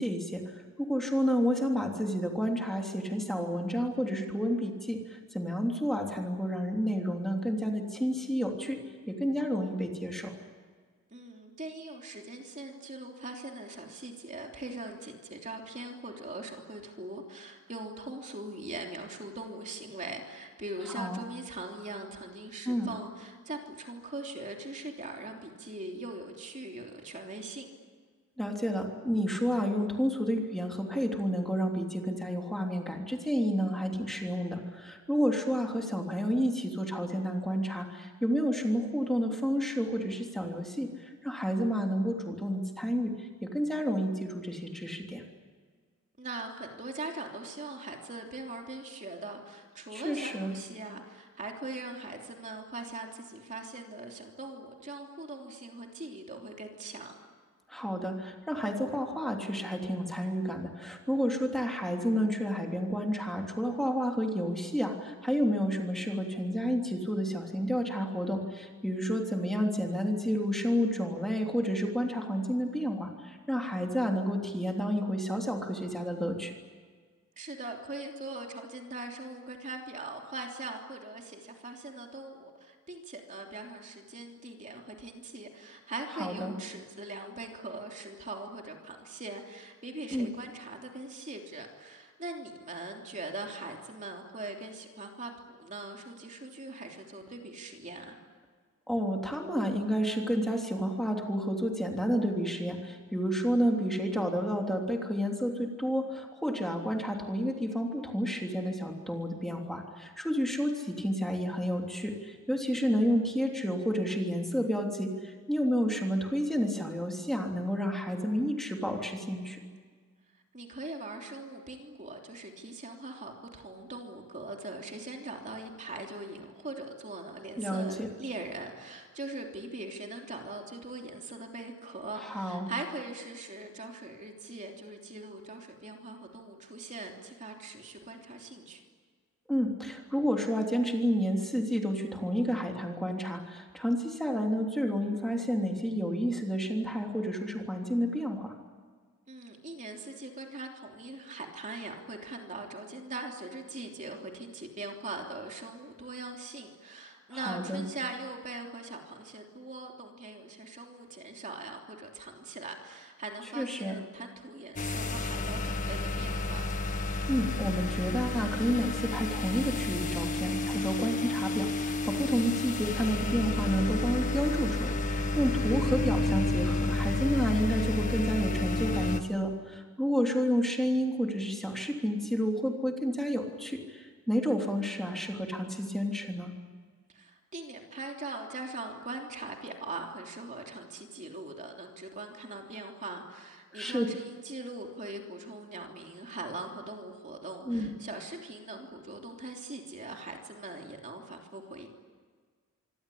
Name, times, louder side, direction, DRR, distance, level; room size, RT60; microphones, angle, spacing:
voice 1, 0.0-8.8 9.1-10.3 20.9-21.2 22.6-22.9 28.4-45.2 49.9-50.5 57.7-76.5 86.2-86.6 90.1-90.3 98.9-119.6 127.6-128.1 132.2-132.7 139.5-148.5 157.3-157.8 163.5-164.0 167.3-186.5 193.7-194.1 197.6-197.9, equal, ahead, 1 dB, 3.3 m, -30 dB
voice 2, 11.1-27.7 46.2-57.2 77.4-98.2 120.5-138.8 149.3-166.7 187.1-201.9, right 2 dB, 35° right, 2 dB, 3.2 m, -41 dB
sound 1, 164.8-179.2, left 2 dB, 35° left, 1.3 m, -31 dB
26.0 x 24.5 x 8.6 m, 1.5 s
head